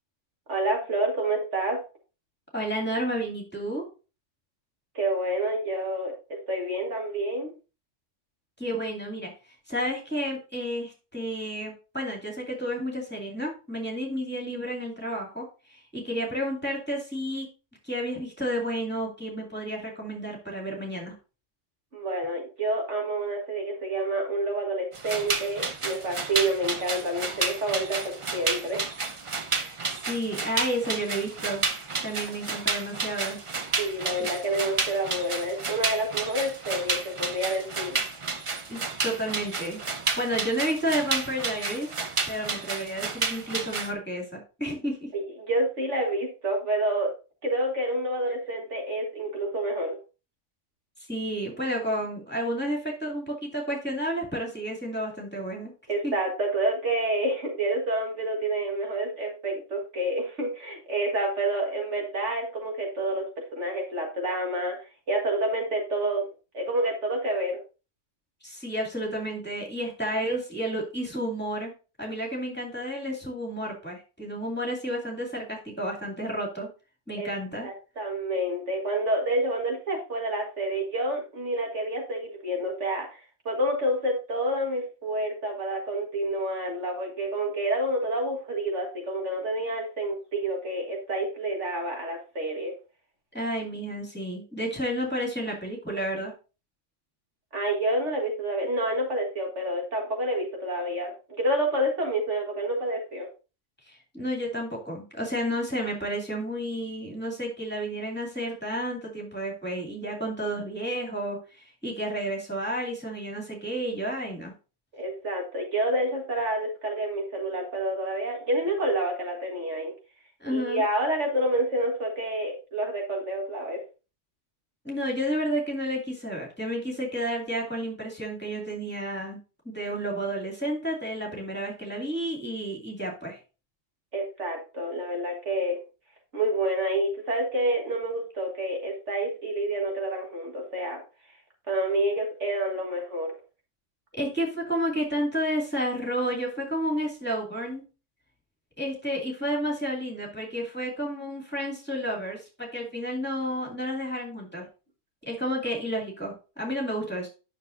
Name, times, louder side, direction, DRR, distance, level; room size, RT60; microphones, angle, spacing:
voice 1, 0.5-1.8 5.0-7.5 21.9-28.8 33.8-38.0 45.1-47.1 47.4-50.0 55.9-64.8 65.1-66.2 66.5-67.6 77.2-77.3 77.6-83.2 83.5-92.7 97.5-103.3 114.9-119.9 120.5-123.8 134.1-135.8 136.3-141.0 141.7-143.3, right 1 dB, 65° right, 1 dB, 1.9 m, -28 dB
voice 2, 2.5-3.9 8.6-17.5 17.8-21.1 29.9-31.6 32.0-33.4 34.2-34.3 38.7-39.8 40.2-41.9 42.3-45.1 51.1-55.7 56.0-56.1 68.4-71.7 72.0-76.7 77.1-77.7 93.3-96.3 103.9-114.5 120.4-120.8 124.8-129.4 129.6-133.4 144.1-147.8 148.8-154.7 155.2-157.3, equal, 10° left, -1 dB, 2.2 m, -31 dB
sound 1, 24.9-43.9, right 4 dB, 35° right, 0.5 m, -31 dB
9.4 x 6.3 x 2.6 m, 0.33 s
omnidirectional pair, 1.3 m